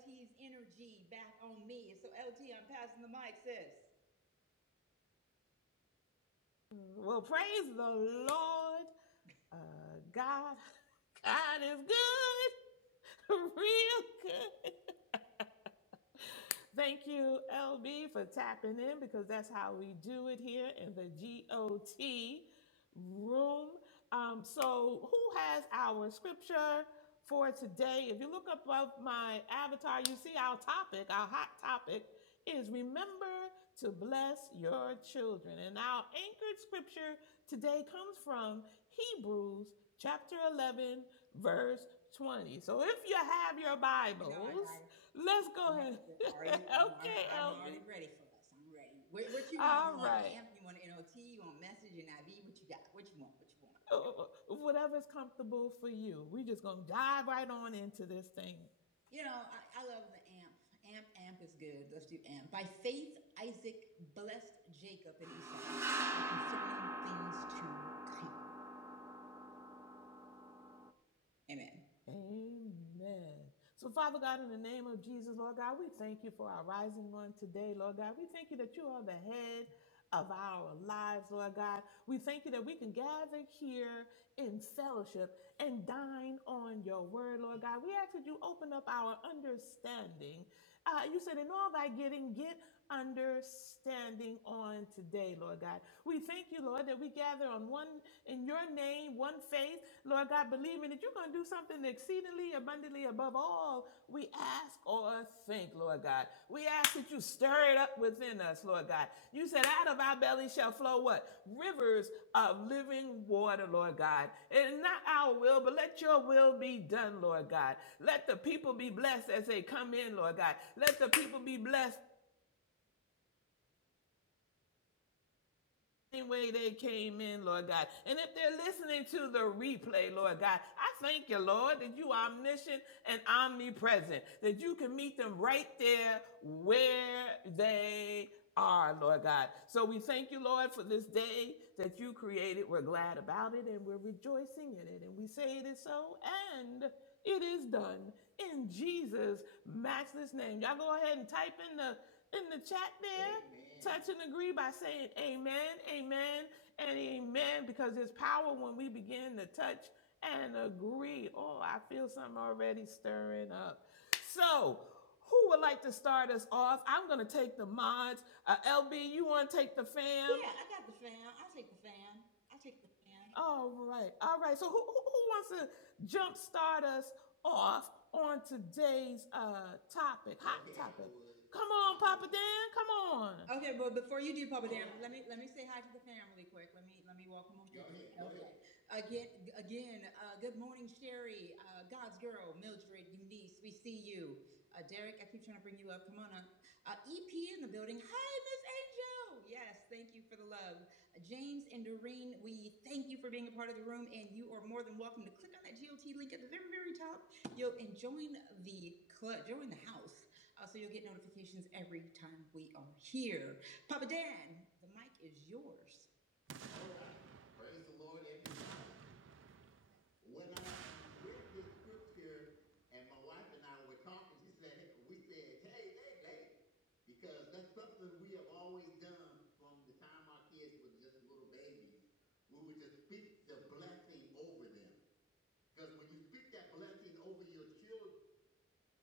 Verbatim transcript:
T's energy back on me. So L T, I'm passing the mic, sis. Well, praise the Lord. Uh, God, God is good, real good. Thank you, L B, for tapping in, because that's how we do it here in the G O T room. Um, so who has our scripture for today? If you look above my avatar, you see our topic, our hot topic is remember to bless your children. And our anchored scripture today comes from Hebrews chapter eleven, verse twenty. So if you have your Bibles, no, I, I, let's go I, ahead. I, okay, I'm, I'm already ready for this. I'm ready. What, what you want? All you right. Want you want an N O T? You want message and I V? What you got? What you want? What you want? Uh, whatever's comfortable for you. We're just gonna dive right on into this thing. You know, I, I love the A M P. A M P, A M P is good. Let's do A M P. By faith, Isaac blessed Jacob and Esau concerning things to come. Amen. Amen. So, Father God, in the name of Jesus, Lord God, we thank you for our rising on today, Lord God. We thank you that you are the head of our lives, Lord God. We thank you that we can gather here in fellowship and dine on your word, Lord God. We ask that you open up our understanding. Uh, you said in all thy getting, get understanding on today, Lord God. We thank you, Lord, that we gather on one, in your name, one faith, Lord God, believing that you're going to do something exceedingly abundantly above all we ask or think, Lord God. We ask that you stir it up within us, Lord God. You said out of our belly shall flow what? Rivers of living water, Lord God. And not our will, but let your will be done, Lord God. Let the people be blessed as they come in, Lord God. Let the people be blessed same way they came in, Lord God. And if they're listening to the replay, Lord God, I thank you, Lord, that you are omniscient and omnipresent, that you can meet them right there where they are, Lord God. So we thank you, Lord, for this day that you created. We're glad about it and we're rejoicing in it. And we say it is so and it is done in Jesus' matchless name. Y'all go ahead and type in the in the chat there. Amen. Touch and agree by saying amen, amen, and amen, because there's power when we begin to touch and agree. Oh, I feel something already stirring up. So, who would like to start us off? I'm going to take the mods. Uh, L B, you want to take the fam? Yeah, I got the fam. I'll take the fam. I'll take the fam. All right. All right. So, who, who, who wants to jump start us off on today's uh, topic, hot topic? Come on, Papa Dan, come on. Okay, but before you do, Papa Dan, let me let me say hi to the family really quick. Let me let me welcome them. Okay. Again, again. Uh, good morning, Sherry, uh, God's girl, Mildred, Eunice. We see you, uh, Derek. I keep trying to bring you up. Come on up. Uh, E P in the building. Hi, Miss Angel. Yes, thank you for the love. Uh, James and Doreen, we thank you for being a part of the room, and you are more than welcome to click on that G O T link at the very very top. You'll and join the club, join the house. Uh, so you'll get notifications every time we are here. Papa Dan, the mic is yours. All right. Praise the Lord, everybody. When I read this scripture and my wife and I were talking, she said, we said, hey, hey, hey, because that's something we have always done from the time our kids were just little babies. We would just speak the blessing over them. Because when you speak that blessing over your children,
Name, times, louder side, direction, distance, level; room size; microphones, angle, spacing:
voice 1, 0.0-3.7 9.2-9.3 44.2-44.9 45.7-46.6 46.9-53.3 53.6-53.8 59.1-60.5 60.8-63.1 63.4-68.3 71.5-71.8 170.3-172.7 173.1-173.3 183.5-188.5 188.9-216.1, right 2 dB, 35° right, 1.0 m, -49 dB
voice 2, 6.7-8.9 9.5-10.8 11.2-12.6 13.0-14.8 15.1-15.5 16.1-22.4 23.0-23.8 24.1-26.9 27.3-32.0 32.5-33.5 33.8-37.2 37.5-39.7 40.0-41.1 41.3-41.8 42.1-44.7 45.1-47.8 49.6-50.3 53.9-58.7 72.1-73.5 73.8-79.7 80.1-84.1 84.4-85.3 85.6-92.6 92.9-122.0 126.1-138.3 138.6-147.0 147.2-148.1 148.4-152.0 152.3-153.4 153.8-159.8 160.2-170.4 173.3-177.1 177.4-177.9 178.1-181.1 181.5-183.5, left 6 dB, 90° left, 0.5 m, -37 dB
sound 1, 65.2-70.9, right 1 dB, 15° right, 0.6 m, -44 dB
voice 3, 153.1-154.0 180.4-181.4 181.9-182.4 183.6-183.7 184.6-185.1 187.7-188.5 216.6-219.0 220.2-222.4 222.9-226.5 227.0-232.0 232.5-234.9 235.7-238.1, equal, 20° left, 6.9 m, -57 dB
Boom, 216.5-218.0 218.4-220.1 220.5-222.8 223.2-223.3, right 6 dB, 65° right, 0.5 m, -55 dB
28.5 x 12.0 x 2.6 m
head